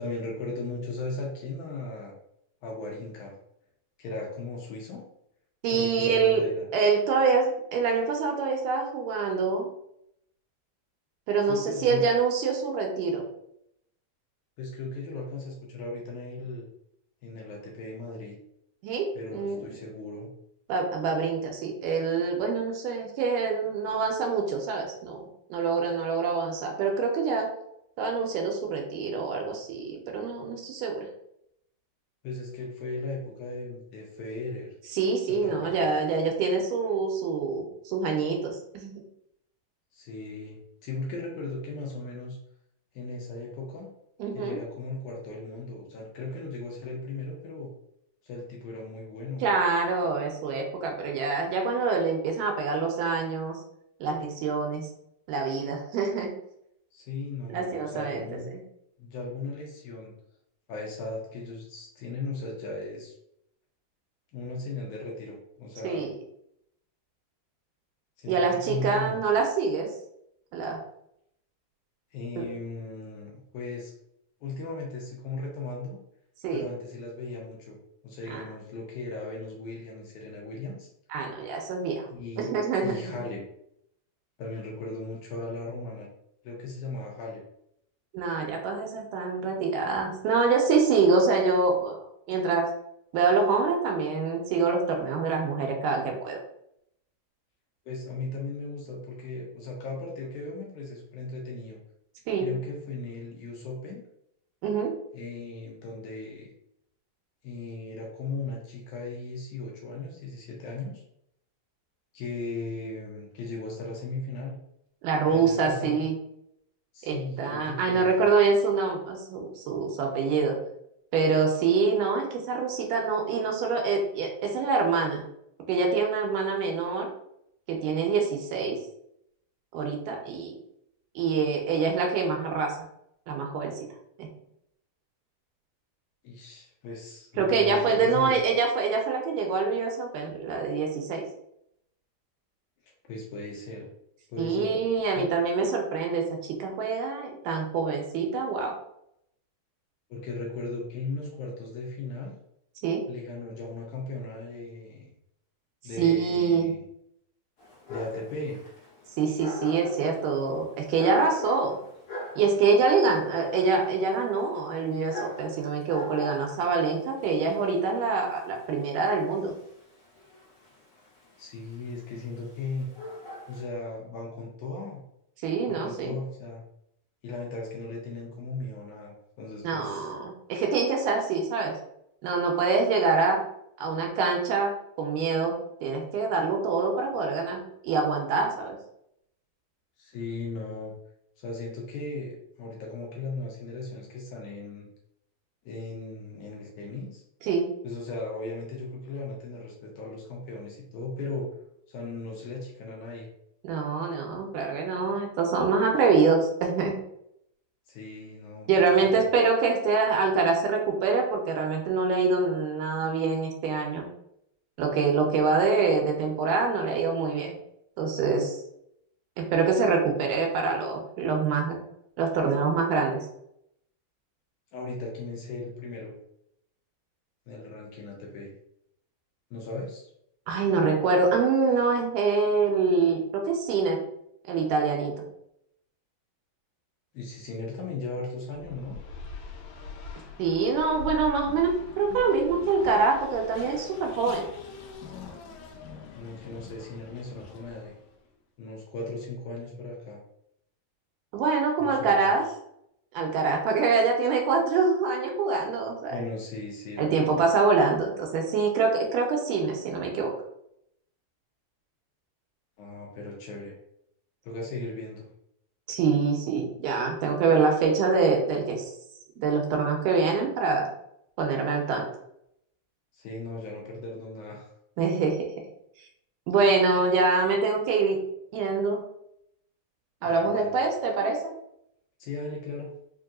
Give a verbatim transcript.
También recuerdo mucho, ¿sabes a quién? A, a Guarinca, que era como suizo. No Sí, recuerdo dónde él, era. él todavía, el año pasado todavía estaba jugando, pero no Sí, sé pues si él ya yo, anunció su retiro. pues creo que yo lo alcancé a escuchar ahorita en el, en el A T P de Madrid, ¿Sí? pero no estoy Mm, seguro. Ba- Babrinka, sí. Él, bueno, no sé, es que él no avanza mucho, ¿sabes? No, no logra, no logra avanzar, pero creo que ya estaba anunciando su retiro o algo así, pero no, no estoy segura. Pues es que él fue de la época de, de Federer, Sí, ¿no sí, te no, ya, acuerdas? ya ellos tienen su, su, sus añitos. Sí, sí, porque recuerdo que más o menos en esa época él Ujú. era como el cuarto del mundo. O sea, creo que no llegó a ser el primero, pero, o sea, el tipo era muy bueno. Claro, es su época, pero ya, ya cuando le empiezan a pegar los años, las lesiones, la vida, Sí, no, o sea, ya lastimosamente, un, sí. ya alguna lesión a esa edad que ellos tienen, o sea, ya es una señal de retiro. O sea, Sí. ¿Y a siento las que como que chicas no. no las sigues? A la- Em, pues últimamente estoy como retomando, pero Sí. antes sí las veía mucho. O sea, Ah, digamos lo que era Venus Williams y Serena Williams ah, no, ya eso es viejo. y, y Halep. También recuerdo mucho a la rumana, creo que se llamaba Halep. No, ya todas esas están retiradas. No, yo sí sigo, o sea, yo uh, mientras veo a los hombres, también sigo los torneos de las mujeres cada que puedo. Pues a mí también me gusta porque, o sea, cada partido que veo me parece súper entretenido. Sí. Creo que fue en el U S Open, Ujú. eh, donde eh, era como una chica de dieciocho años, diecisiete años, que, que llegó hasta la semifinal. La No sé rusa, si tú, sí. sí, creo Está, que ay, fue no ella. recuerdo bien su nombre, su, su, su apellido, pero sí, no, es que esa rusita no, y no solo, eh, y- esa es la hermana, porque ella tiene una hermana menor que tiene dieciséis ahorita y, y eh, ella es la que más arrasa, la más jovencita. eh. Y pues Creo que ella fue de, no, e- imagínate, ella fue, ella fue la que llegó al U S Open, la de dieciséis. pues puede ser, puede ser. Y a mí Por- también me sorprende, esa chica juega tan jovencita, wow, Porque recuerdo que en los cuartos de final sí, le ganó ya una campeona de, sí. de, de A T P. Sí, sí, sí, es cierto. Es que ella arrasó. Y es que ella le ganó, ella, ella ganó el U S Open, si no me equivoco, le ganó a Sabalenka, que ella es ahorita la, la primera del mundo. Sí, es que siento que, o sea, van con toda, Sí, van no, con sí. toda, o sea, y la ventaja es que no le tienen como miedo a nada. Entonces, pues, No, es que tiene que ser así, ¿sabes? No, no puedes llegar a, a una cancha con miedo. Tienes que darlo todo para poder ganar y aguantar, ¿sabes? sí, no, o sea, siento que ahorita como que las nuevas generaciones que están en, en, en el tenis, Sí, pues, o sea, obviamente yo creo que le van a tener respeto a los campeones y todo, pero, o sea, no se le achican a nadie. no, no, claro que no. Estos son más atrevidos. Sí, no, Yo realmente total. espero que este Alcaraz se recupere porque realmente no le ha ido nada bien este año. Lo que, lo que va de, de temporada no le ha ido muy bien. Entonces, espero que se recupere para los, los más, los torneos más grandes. Ahorita, ¿quién es el primero en el ranking A T P? ¿No sabes? Ay, no recuerdo. Ah, mm, no, es el, creo que es Sinner, el italianito. Y si Sinner también lleva hartos años, ¿no? Sí, no, bueno, más o menos creo que lo mismo que Alcaraz, porque él también es súper joven. No, es que no sé, Sinner me suena como de unos cuatro o cinco años para acá, Bueno, como más o menos. Alcaraz, Alcaraz, para que vea, ya tiene cuatro años jugando. O sea, Bueno, sí, sí, es el tiempo verdad. pasa volando. Entonces sí, creo que, creo que sí, me- si no me equivoco. Ah, pero chévere. Toca seguir viendo. Sí, sí, ya tengo que ver la fecha de, del que es- de los torneos que vienen para ponerme al tanto. Sí, no, ya no perdernos nada. Bueno, ya me tengo que ir yendo. Hablamos Dale, dale. después, ¿te parece? Sí, dale, claro.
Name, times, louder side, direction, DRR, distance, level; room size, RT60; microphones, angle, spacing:
voice 1, 0.0-2.1 2.6-3.4 4.0-5.0 5.7-6.7 11.5-12.0 14.6-16.7 17.2-18.4 19.1-20.3 32.2-34.7 35.3-35.9 39.9-42.4 43.0-43.9 44.3-47.7 48.2-49.5 56.9-58.5 59.0-60.1 60.7-63.1 64.3-66.1 68.2-69.2 72.1-73.9 74.4-76.0 76.5-77.8 78.0-80.9 82.1-82.5 82.8-83.4 84.4-86.1 86.4-87.4 97.9-101.8 102.4-104.0 105.1-106.5 107.4-111.0 112.1-114.6 115.3-116.0 116.9-118.3 136.2-138.4 143.0-143.9 144.3-144.7 145.1-145.3 150.1-152.4 153.1-155.1 155.8-156.8 157.9-158.6 171.4-172.9 173.5-175.0 175.7-176.6 177.2-180.1 190.0-190.9 191.4-194.9 195.7-197.2 197.8-201.5 201.9-203.3 207.9-209.1 224.7-226.1 227.5-228.5 229.5-230.1 237.1-239.0 246.2-247.9 248.6-250.2 251.8-252.3 256.1-257.4 262.8-263.7 264.4-265.2 273.1-274.7 280.2-280.8 282.2-282.9, left 3 dB, 75° left, -1 dB, 2.0 m, -37 dB
voice 2, 5.6-6.5 6.7-9.7 11.3-13.2 18.8-19.7 20.7-27.5 28.0-31.1 34.9-39.0 44.2-44.6 49.4-53.6 54.0-54.9 55.3-56.3 57.5-58.2 65.8-66.1 68.3-69.9 70.5-70.8 72.4-72.5 76.4-76.6 78.3-78.4 81.1-82.0 82.4-83.3 88.1-92.0 92.3-92.7 93.1-96.4 102.3-102.5 104.6-105.0 115.0-116.2 117.0-120.6 121.1-125.2 125.7-127.1 127.7-128.8 129.7-130.5 131.2-132.8 133.3-133.8 134.2-134.3 137.4-141.2 144.4-148.7 152.8-153.0 156.0-156.7 159.2-161.8 162.4-169.5 175.4-176.2 179.6-181.7 182.2-183.4 183.8-185.6 185.8-188.8 197.4-197.7 203.6-206.9 208.7-214.1 214.8-217.5 218.0-218.6 219.4-221.8 222.2-223.3 230.5-234.0 234.5-235.1 240.4-244.5 251.3-252.5 253.1-256.1 257.0-260.3 265.9-268.9 269.4-270.9 271.4-272.1 275.0-275.5 276.5-278.2 278.5-279.0 280.2-281.4, right 4 dB, 85° right, 1 dB, 2.2 m, -25 dB
Dog, 157.6-173.6, left 1 dB, 55° left, 1.6 m, -42 dB
Race car auto racing, 238.5-248.2, left 4 dB, 90° left, 2.3 m, -43 dB
5.3 x 2.7 x 2.5 m, 0.75 s
omnidirectional pair, 3.8 m